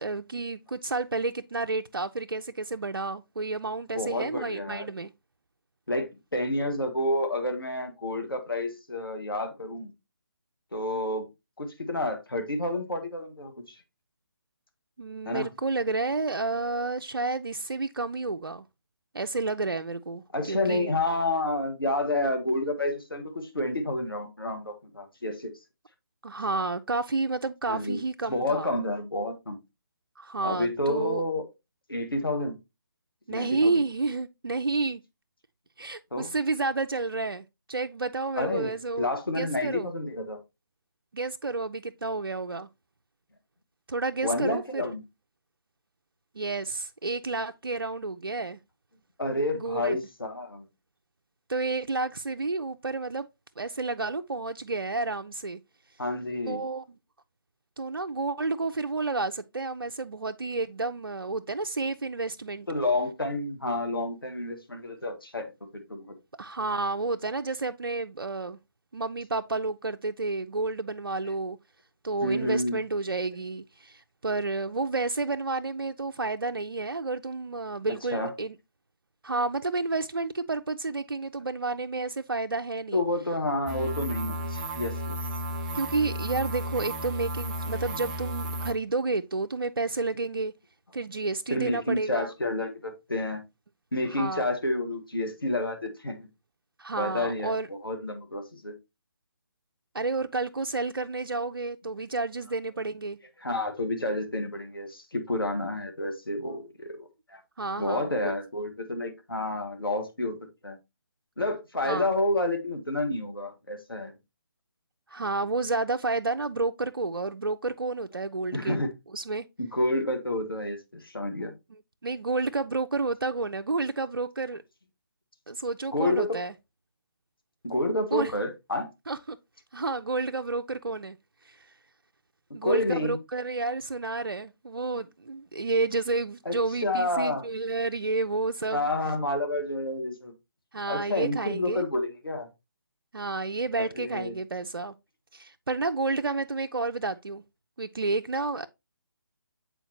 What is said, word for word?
कि कुछ साल पहले कितना रेट था फिर कैसे कैसे बढ़ा, कोई अमाउंट ऐसे बहुत है बढ़ गया माइंड यार। में? लाइक टेन इयर्स अगो अगर मैं गोल्ड का प्राइस याद करूं तो कुछ कितना थर्टी थाउजेंड फोर्टी थाउजेंड था कुछ, है ना? मेरे को लग रहा है अ, शायद इससे भी कम ही होगा, ऐसे लग रहा है मेरे को। अच्छा क्योंकि नहीं, हाँ याद है, गोल्ड का प्राइस उस टाइम पे कुछ twenty thousand round round of में था। Yes yes. हाँ काफी, मतलब हाँ काफी जी, ही कम था। बहुत कम था, बहुत कम। हाँ अभी तो तो एटी थाउजेंड, नाइन्टी थाउजेंड। नहीं नहीं, तो उससे भी ज्यादा चल रहा है। चेक बताओ मेरे अरे को, वैसे लास्ट तो मैंने गेस नाइन्टी करो। थाउजेंड देखा था। गेस करो अभी कितना हो गया होगा, थोड़ा गेस वन करो लाख फिर। अराउंड। यस, एक लाख के अराउंड हो गया है अरे भाई गोल्ड। साहब। तो एक लाख से भी ऊपर, मतलब ऐसे लगा लो पहुंच गया है आराम से। हाँ जी। तो तो ना गोल्ड को फिर वो लगा सकते हैं हम, ऐसे बहुत ही एकदम अ, होता है ना सेफ तो इन्वेस्टमेंट। लॉन्ग टाइम, हाँ लॉन्ग टाइम इन्वेस्टमेंट के लिए तो अच्छा है, तो फिर तो बहुत। हाँ वो होता है ना, जैसे अपने अ, मम्मी पापा लोग करते थे, गोल्ड बनवा लो तो हम्म। इन्वेस्टमेंट हो जाएगी। पर वो वैसे बनवाने में तो फायदा नहीं है, अगर तुम अ, अच्छा। बिल्कुल इन, हाँ मतलब इन्वेस्टमेंट के पर्पज से देखेंगे तो बनवाने में ऐसे फायदा है तो नहीं। वो तो हाँ, वो तो नहीं। Yes yes. क्योंकि यार देखो, एक तो मेकिंग, मतलब जब तुम खरीदोगे तो तुम्हें पैसे लगेंगे, फिर जीएसटी फिर देना मेकिंग पड़ेगा। चार्ज के अलग रखते हैं। मेकिंग हाँ चार्ज पे भी वो लोग जीएसटी लगा देते हैं। पता हाँ, है यार, और बहुत लंबा प्रोसेस है। अरे और कल को सेल करने जाओगे तो भी चार्जेस देने पड़ेंगे। हाँ तो भी चार्जेस देने पड़ेंगे, इसकी पुराना है तो ऐसे वो ये वो हाँ बहुत हाँ है यार कुछ। गोल्ड पे तो। लाइक हाँ, लॉस भी हो सकता है, मतलब फायदा हाँ होगा लेकिन उतना नहीं होगा, ऐसा है। हाँ, वो ज्यादा फायदा ना ब्रोकर को होगा, और ब्रोकर कौन होता है गोल्ड के उसमें? गोल्ड का तो वो तो है, इस समझ गया। नहीं, गोल्ड का ब्रोकर होता कौन है? गोल्ड का ब्रोकर सोचो कौन गोल्ड का होता है? गोल्ड का कौन? ब्रोकर, हाँ। हाँ, गोल्ड का ब्रोकर कौन है? कोई गोल्ड का नहीं। ब्रोकर यार सुनार है वो, ये जैसे जो भी अच्छा। पीसी ज्वेलर ये वो सब। हाँ हाँ, मालाबार जो है जैसे। हाँ अच्छा, ये इनको खाएंगे। ब्रोकर बोलेंगे क्या? हाँ ये बैठ के अरे। खाएंगे पैसा। पर ना गोल्ड का मैं तुम्हें एक और बताती हूँ क्विकली, एक ना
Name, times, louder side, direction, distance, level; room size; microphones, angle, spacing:
voice 1, 0.0-5.1 15.0-18.6 19.1-20.9 26.2-28.7 30.2-31.2 33.3-35.0 35.8-39.9 41.1-42.7 43.9-44.9 46.3-48.6 49.5-50.0 51.5-53.3 53.6-55.6 56.5-56.8 57.8-62.7 66.4-68.6 68.9-71.6 72.0-78.5 79.2-83.0 85.7-90.5 90.9-92.3 94.1-94.4 96.8-97.7 99.9-103.2 107.6-108.1 111.8-112.1 115.1-118.8 119.1-119.4 122.0-124.6 125.5-126.5 128.1-128.3 129.1-129.4 129.7-131.2 131.4-131.6 132.5-138.9 140.7-141.9 143.1-144.9 145.3-147.4 147.8-148.7, right 3 dB, 85° right, 0.4 m, -30 dB
voice 2, 4.0-4.9 5.9-9.9 10.7-11.3 11.6-13.8 15.3-15.5 20.3-25.5 27.7-28.0 28.3-29.6 30.4-31.4 31.9-32.6 33.3-33.8 36.1-36.3 38.4-40.4 44.2-45.0 49.2-50.6 56.0-56.6 62.7-66.1 72.2-72.8 78.1-78.3 82.9-85.2 91.5-93.4 93.9-96.3 97.0-98.7 103.4-107.0 107.3-107.4 107.8-110.4 110.6-110.8 111.4-114.1 118.5-118.9 119.6-121.5 125.9-126.4 127.6-128.9 132.6-133.2 136.5-137.4 138.7-140.3 140.9-142.5 143.8-144.4, left 1 dB, 80° left, 1.9 m, -29 dB
sound 1, 83.7-88.7, equal, 20° right, 0.6 m, -33 dB
7.8 x 4.4 x 2.9 m
figure-of-eight pair, 145°, 12 cm